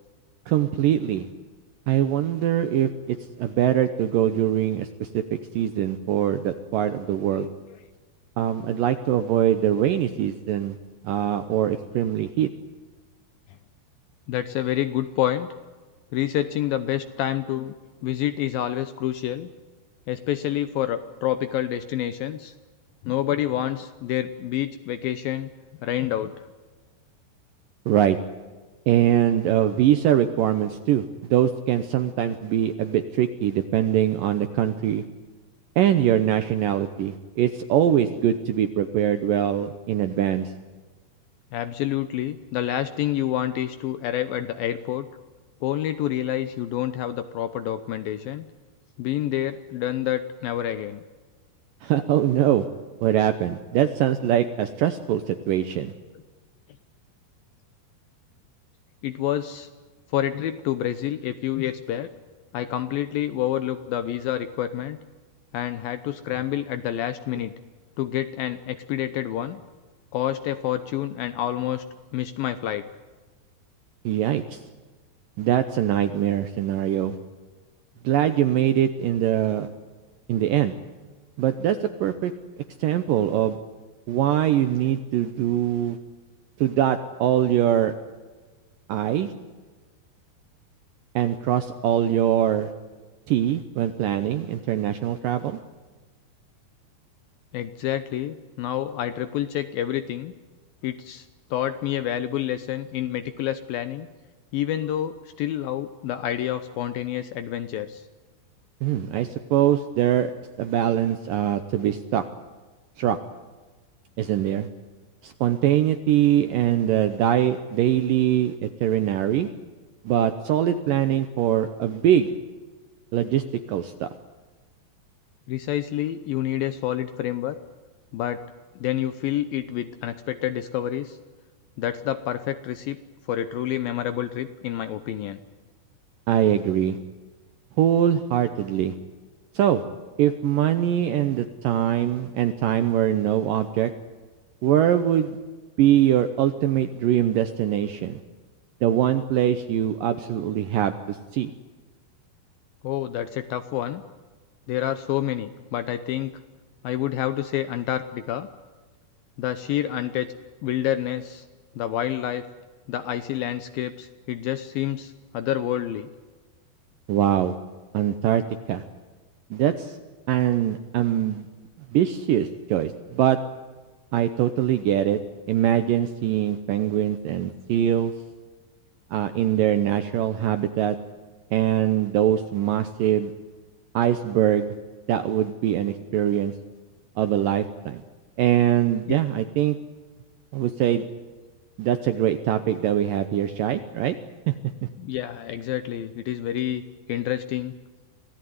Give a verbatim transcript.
Completely. I wonder if it's uh, better to go during a specific season for that part of the world. Um, I'd like to avoid the rainy season uh, or extremely heat. That's a very good point. Researching the best time to visit is always crucial, especially for tropical destinations. Nobody wants their beach vacation rained out. Right. And uh, visa requirements too. Those can sometimes be a bit tricky depending on the country and your nationality. It's always good to be prepared well in advance. Absolutely. The last thing you want is to arrive at the airport only to realize you don't have the proper documentation. Been there, done that, never again. Oh no, what happened? That sounds like a stressful situation. It was for a trip to Brazil a few years back. I completely overlooked the visa requirement and had to scramble at the last minute to get an expedited one. Cost a fortune and almost missed my flight. Yikes. That's a nightmare scenario. Glad you made it in the in the end. But that's a perfect example of why you need to do to dot all your I and cross all your T when planning international travel. Exactly. Now I triple check everything. It's taught me a valuable lesson in meticulous planning, even though still love the idea of spontaneous adventures. Hmm, I suppose there's a balance uh, to be stuck, struck, isn't there? Spontaneity and the di- daily itinerary, but solid planning for a big logistical stuff. Precisely, you need a solid framework, but then you fill it with unexpected discoveries. That's the perfect recipe for a truly memorable trip, in my opinion. I agree wholeheartedly. So, if money and the time and time were no object, where would be your ultimate dream destination? The one place you absolutely have to see. Oh, that's a tough one. There are so many, but I think I would have to say Antarctica. The sheer untouched wilderness, the wildlife, the icy landscapes, it just seems otherworldly. Wow, Antarctica. That's an ambitious choice, but I totally get it. Imagine seeing penguins and seals uh, in their natural habitat and those massive icebergs. That would be an experience of a lifetime. And yeah, I think I would say that's a great topic that we have here, Shai, right? Yeah, exactly. It is very interesting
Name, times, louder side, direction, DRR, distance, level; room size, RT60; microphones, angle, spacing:
voice 1, 0.5-1.3 1.9-5.2 5.5-7.5 8.4-10.8 11.0-12.5 27.9-28.2 28.9-31.0 31.3-35.0 35.8-40.5 51.8-52.7 53.0-55.9 74.1-74.6 75.4-77.2 78.0-79.7 80.3-80.7 81.4-82.3 82.8-83.6 84.1-86.0 86.6-87.9 88.9-89.3 91.2-92.7 93.3-95.6 108.8-110.3 110.6-112.2 113.0-113.2 114.2-114.7 115.2-119.5 120.0-122.3 123.1-124.1 136.3-137.0 137.8-139.0 139.5-139.8 140.2-143.9 144.6-145.4 145.8-148.2 148.8-151.5 167.1-167.5 167.9-168.4 168.7-168.8 169.5-170.0 170.3-171.5 171.9-173.4 174.1-175.2 175.5-178.1 179.1-181.0 181.5-183.3 183.9-184.7 185.1-186.5 187.2-188.0 188.4-189.8 190.5-191.0 191.8-194.2 194.5-194.6, right 11 dB, 75° right, 10 dB, 2.0 m, -22 dB
voice 2, 14.3-15.5 16.1-17.8 18.0-19.5 20.1-22.5 23.0-25.5 25.8-26.5 41.5-45.1 45.6-48.5 49.0-51.0 59.0-59.7 60.1-62.1 62.5-65.0 65.5-67.5 68.0-69.6 70.1-71.8 72.1-72.9 97.5-100.3 100.8-104.1 104.5-108.1 125.5-127.6 128.1-128.4 128.8-131.2 131.8-133.0 133.3-135.4 152.8-154.0 154.7-156.3 156.8-158.5 159.4-160.3 160.6-161.5 161.8-162.5 162.9-166.1 189.1-189.2 195.0-196.8 197.1-197.7, left 12 dB, 75° left, 12 dB, 2.2 m, -28 dB
26.5 x 17.0 x 9.5 m, 1.3 s
omnidirectional pair, 5.0 m